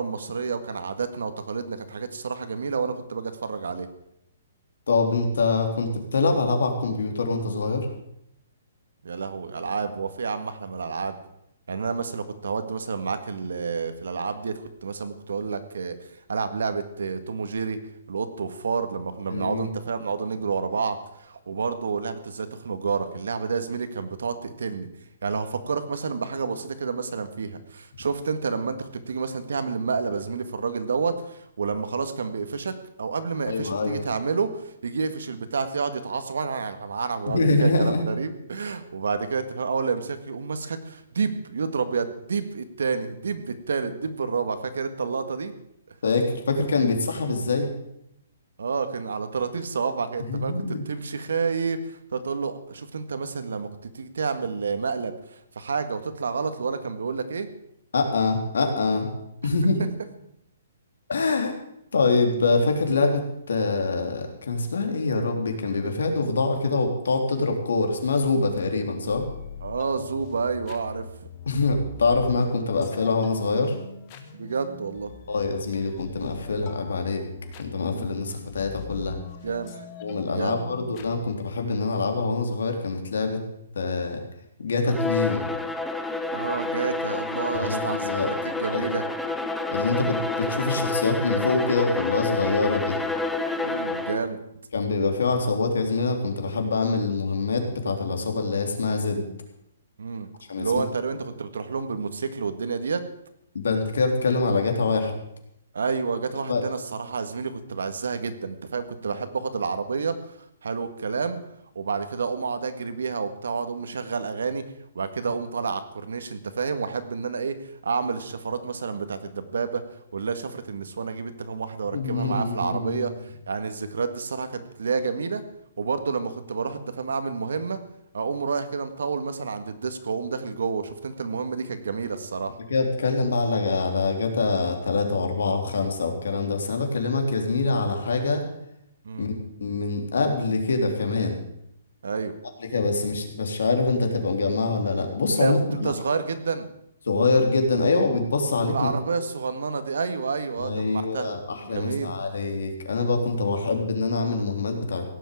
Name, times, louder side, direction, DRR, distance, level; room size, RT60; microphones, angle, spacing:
voice 1, 0.0-3.9 9.0-11.2 11.7-16.0 16.3-17.8 18.1-24.9 25.2-45.5 45.9-46.0 48.6-50.5 50.9-57.5 69.6-71.0 74.3-75.1 77.9-78.1 79.4-79.9 80.3-80.6 86.3-89.0 93.6-94.4 100.0-100.3 100.6-103.0 105.7-110.4 110.6-111.4 111.8-114.6 115.0-117.5 117.8-119.8 120.1-123.1 123.5-125.4 125.8-127.8 128.1-132.5 139.0-139.3 142.0-142.3 145.3-145.5 145.8-146.7 148.7-152.1, right 5 dB, 85° right, 10 dB, 1.9 m, -29 dB
voice 2, 4.9-7.9 19.3-19.7 33.5-34.0 37.3-38.1 46.0-47.7 50.3-50.8 57.9-59.1 59.4-59.8 61.1-61.5 61.9-69.3 71.5-73.7 75.3-77.2 77.6-79.2 80.0-83.4 83.8-84.2 84.6-85.5 87.5-88.3 88.7-88.9 89.7-93.0 94.7-99.3 100.5-100.7 103.5-105.1 106.5-106.6 121.9-123.1 132.7-138.4 139.2-139.3 139.6-141.4 142.7-145.9 147.1-148.9 150.6-155.0, left 3 dB, 80° left, 4 dB, 3.5 m, -24 dB
sound 1, 68.1-81.8, left 5 dB, 20° left, 1.3 m, -43 dB
Bowed string instrument, 84.9-94.4, left 3 dB, ahead, 0.5 m, -29 dB
17.0 x 7.6 x 8.5 m, 0.78 s
hypercardioid pair, 180°, 0 cm